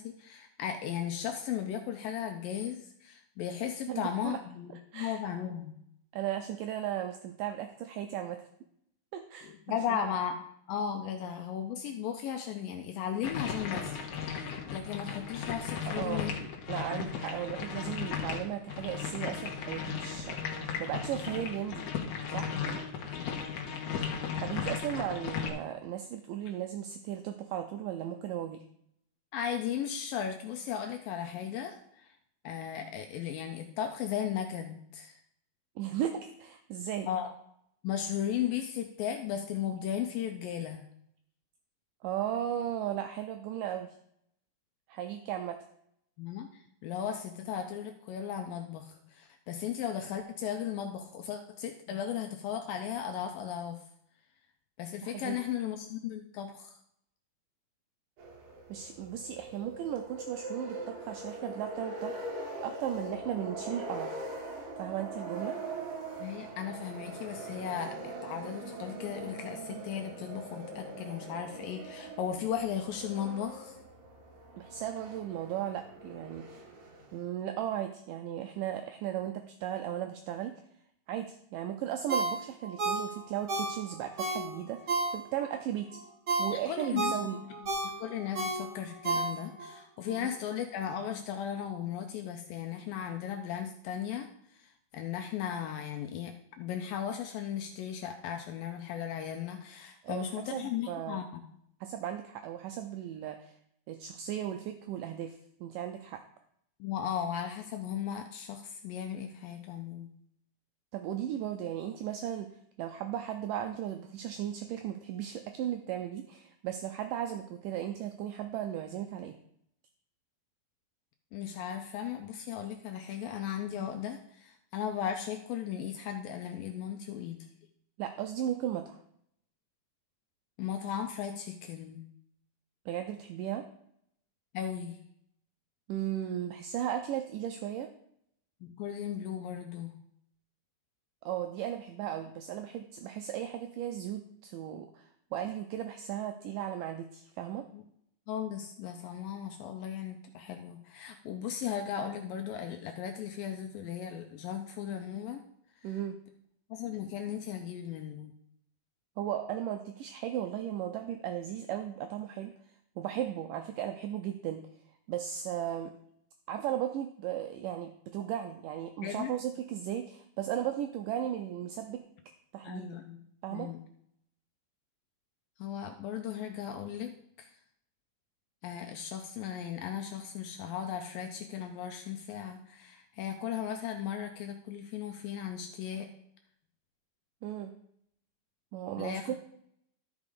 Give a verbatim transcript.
ع- يعني الشخص لما بياكل حاجة على الجاهز بيحس بطعمها اللي هو بعملها. انا عشان كده انا مستمتعه بالاكل طول حياتي عامه. جدع عشان مع اه جدع. هو بصي اطبخي عشان يعني اتعلمي عشان نفسك، لكن ما تحطيش نفسك اه ابدا. لا عندك حق، هو الواحد لازم يتعلمها كحاجه اساسيه اصلا في حياته، مش ما بقتش رفاهيه اليوم دي. صح. طب انت اصلا مع ال- الناس اللي بتقول ان لازم الست هي اللي تطبخ على طول، ولا ممكن الراجل؟ عادي مش شرط. بصي هقولك على حاجة، آه ال- يعني الطبخ زي النكد. ازاي؟ اه مشهورين بيه الستات بس المبدعين فيه رجالة. اه لا حلوه الجمله قوي، حقيقي عامه. فاهمة؟ اللي هو الستات على طول يقولك يلا على المطبخ، بس انت لو دخلتي راجل المطبخ قصاد ست، الراجل هيتفوق عليها اضعاف اضعاف. بس صح الفكرة ان جدا. احنا اللي مشهورين بالطبخ. مش بصي احنا ممكن ما نكونش مشهورين بالطبخ عشان احنا بنعرف نعمل طبخ اكتر من ان احنا بنشيل القرف. فاهمه انت الجمله؟ هي انا فاهماكي، بس هي عادات وتقاليد كده يقولك لا الست هي اللي بتطبخ وتاكل ومش عارف ايه. هو في واحد هيخش المطبخ؟ بحسها برضه الموضوع لا يعني. مم، لا اه عادي يعني، احنا احنا لو انت بتشتغل او انا بشتغل عادي يعني، ممكن اصلا ما نطبخش احنا الاتنين، وفي كلاود كيتشنز بقت فاتحه جديده بتعمل اكل بيتي مش كل واحنا اللي الناس بنسوي. مش كل الناس بتفكر في الكلام ده. وفي ناس تقولك انا اه بشتغل انا ومراتي، بس يعني احنا عندنا بلانز تانية، ان احنا يعني ايه بنحوش عشان نشتري شقة عشان نعمل حاجة لعيالنا، آه، فمش متاح ان حسب آه، احنا. حسب عندك حق، وحسب ال- الشخصيه والفكر والاهداف، انت عندك حق. اه وعلى حسب هما الشخص بيعمل ايه في حياته عموما. طب قولي لي برضه، يعني انت مثلا لو حابه حد بقى، انت ما تطبخيش عشان انت شكلك ما بتحبيش الاكل اللي بتعمليه، بس لو حد عزمك وكده انت هتكوني حابه انه يعزمك على ايه؟ مش عارفة. بصي هقولك على حاجة، انا عندي عقدة، انا ما بعرفش اكل من ايد حد الا من ايد مامتي وايدي. لا قصدي ممكن مطعم. مطعم فرايد تشيكن. بجد بتحبيها؟ قوي. امم بحسها اكله تقيله شويه. كوردن بلو برضو. اه دي انا بحبها قوي، بس انا بحس بحس اي حاجه فيها زيوت و... وقلي وكده بحسها تقيله على معدتي، فاهمه؟ خالص، ده طعمها ما شاء الله يعني بتبقى حلوة. وبصي هرجع اقولك برضو الأكلات اللي فيها زيوت اللي هي الجانك فود عموما، امم حسب المكان اللي انت هتجيبي منه. هو انا ما قلتلكيش حاجه والله، الموضوع بيبقى لذيذ قوي، بيبقى طعمه حلو وبحبه على فكره، انا بحبه جدا. بس آم، عارفه انا بطني ب... يعني بتوجعني، يعني مش عارفه ايه. اوصف لك ازاي، بس انا بطني بتوجعني من المسبك تحديدا. ايوه فاهمه؟ فهمت. هو برضو هرجع اقولك، آه الشخص ما يعني انا شخص مش هقعد على الفرايد تشيكن اربعة وعشرين ساعة، هاكلها مثلا مرة كده كل فين وفين عن اشتياق. امم ما هو لا مشكله.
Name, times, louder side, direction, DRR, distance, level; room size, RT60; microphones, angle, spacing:
voice 1, 0.0-5.8 9.4-10.4 10.7-14.0 14.2-16.3 16.9-17.2 22.5-22.8 23.1-23.4 29.3-32.1 32.4-35.2 37.1-37.3 37.8-40.9 46.2-53.8 54.8-56.7 66.2-73.8 86.5-87.4 88.0-94.3 94.6-101.4 106.8-110.1 121.3-127.5 130.6-132.1 134.5-135.0 138.6-140.0 147.7-147.8 148.3-155.4 155.8-155.9 156.7-158.3 169.0-169.3 172.6-173.8 175.6-177.5 178.6-186.1 189.0-189.3, left 9 dB, 80° left, 5 dB, 2.3 m, -36 dB
voice 2, 3.9-4.4 4.9-5.2 6.1-8.5 9.1-10.0 15.9-21.8 22.3-22.6 24.4-28.6 35.8-37.1 42.0-43.9 44.9-45.6 55.0-55.4 58.7-64.3 64.8-65.6 74.6-76.6 77.1-80.6 81.1-86.0 86.4-87.4 90.2-90.3 100.0-101.2 101.8-103.5 103.9-106.2 110.9-112.5 112.8-119.4 128.0-129.0 132.9-133.7 135.9-137.9 141.2-147.7 155.8-156.2 159.2-162.5 163.0-164.6 165.1-165.9 166.5-172.0 172.5-172.9 173.4-173.7 187.4-187.7 188.7-189.3, right 11 dB, 80° right, 6 dB, 2.0 m, -36 dB
sound 1, 13.2-25.5, left 7 dB, 65° left, 2.4 m, -36 dB
sound 2, 58.2-77.3, right 2 dB, 65° right, 2.9 m, -42 dB
Ringtone, 82.1-85.5 85.9-89.7 90.1-90.2, right 3 dB, 45° right, 1.9 m, -32 dB
12.5 x 5.4 x 4.9 m, 0.71 s
omnidirectional pair, 4.3 m